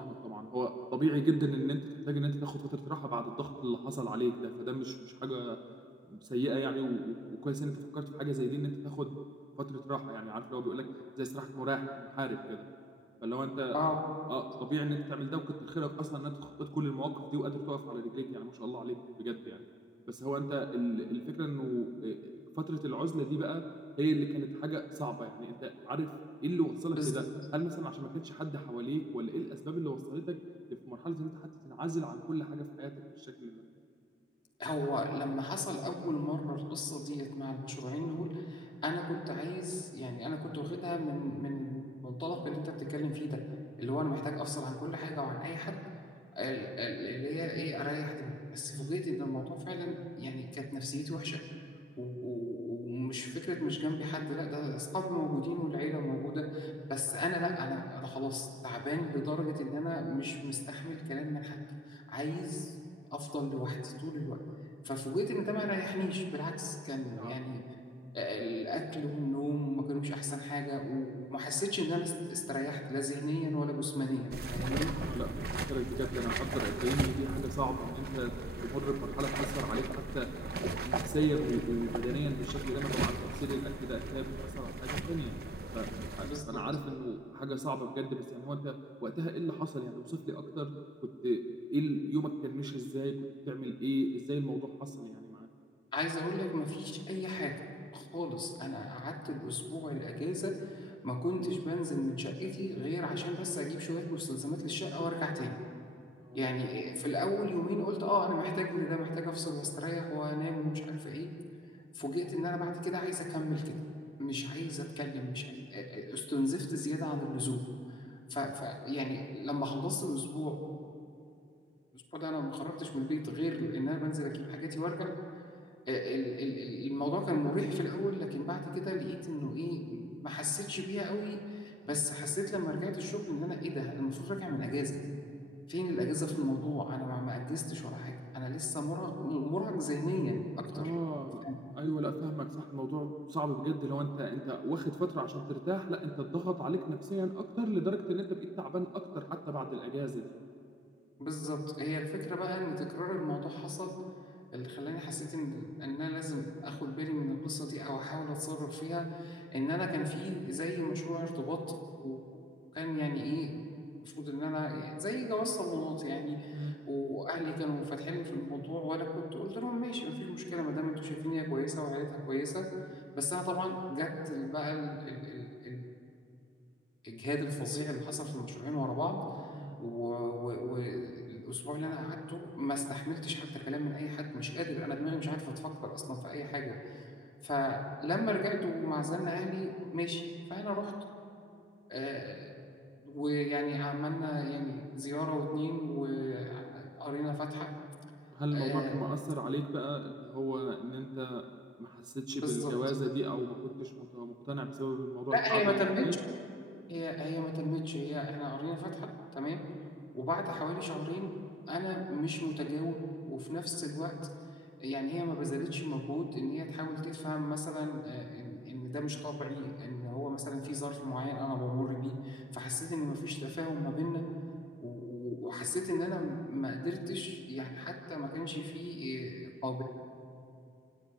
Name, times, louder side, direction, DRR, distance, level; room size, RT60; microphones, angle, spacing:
voice 1, 0.0-1.8 2.1-5.0 5.2-5.6 6.1-7.2 7.4-9.1 9.6-10.8 11.2-12.6 13.2-13.8 14.3-19.6 20.1-22.3 22.5-23.6 24.0-26.1 26.4-27.2 27.5-30.4 30.9-32.9 33.2-33.6 48.7-48.9 67.2-67.4 75.0-78.3 78.6-80.3 80.8-85.3 85.7-88.8 89.0-90.7 91.0-93.2 93.5-95.5 106.2-106.5 140.7-141.5 141.7-150.3 166.5-166.7 179.6-179.8 198.3-201.4 201.8-206.2 208.3-208.5, right 1 dB, 25° right, 5 dB, 1.1 m, -36 dB
voice 2, 34.6-43.4 43.8-45.8 46.3-51.4 52.0-61.6 61.8-62.7 63.1-64.4 64.8-67.6 68.1-74.9 86.2-86.7 95.9-97.6 97.9-105.6 106.3-111.3 111.9-113.7 114.2-117.6 117.9-120.6 122.1-125.4 125.9-135.0 135.7-140.9 141.4-141.5 141.8-141.9 151.2-154.1 154.5-162.4 162.7-163.6 164.0-175.9 177.0-187.1 187.4-190.9 191.9-192.5 193.0-197.7 198.5-199.0 202.3-202.8 205.3-206.0 206.9-209.1 209.3-209.7 210.1-211.4 211.7-214.2 214.8-224.3 224.8-229.8, left 1 dB, 30° left, 0 dB, 3.2 m, -36 dB
sound 1, 74.3-86.4, right 3 dB, 60° right, 0.9 m, -37 dB
29.0 x 17.0 x 9.7 m, 2.5 s
head